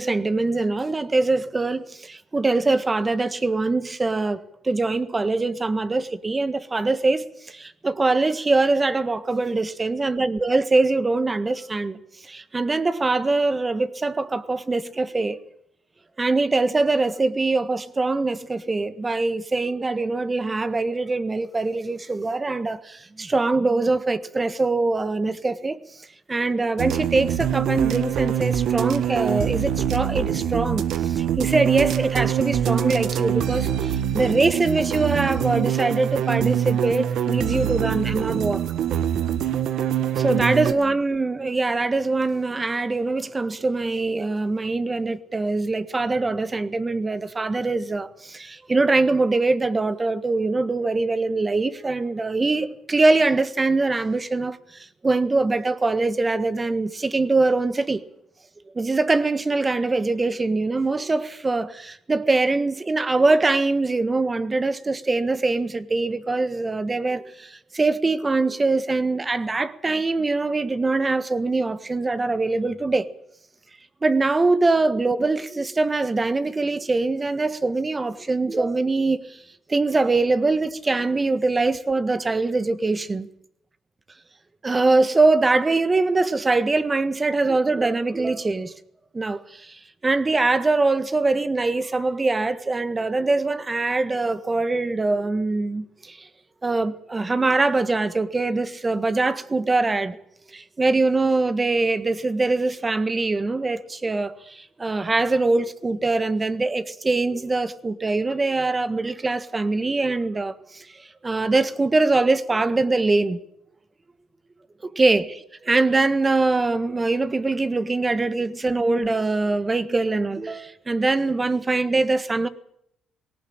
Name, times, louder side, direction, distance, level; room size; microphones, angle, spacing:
voice 1, 0.0-12.0 12.3-15.4 16.2-25.8 26.3-38.6 40.2-54.6 55.0-58.0 58.7-73.1 74.0-79.4 79.7-83.3 84.6-88.7 89.1-96.2 96.6-100.2 100.5-110.8 111.2-113.4 114.9-115.4 115.6-122.5, right 3 dB, 25° right, 1.6 m, -23 dB
sound 1, 26.8-40.7, right 9 dB, 75° right, 1.7 m, -24 dB
19.0 x 18.0 x 8.9 m
cardioid pair, 90°, 0 cm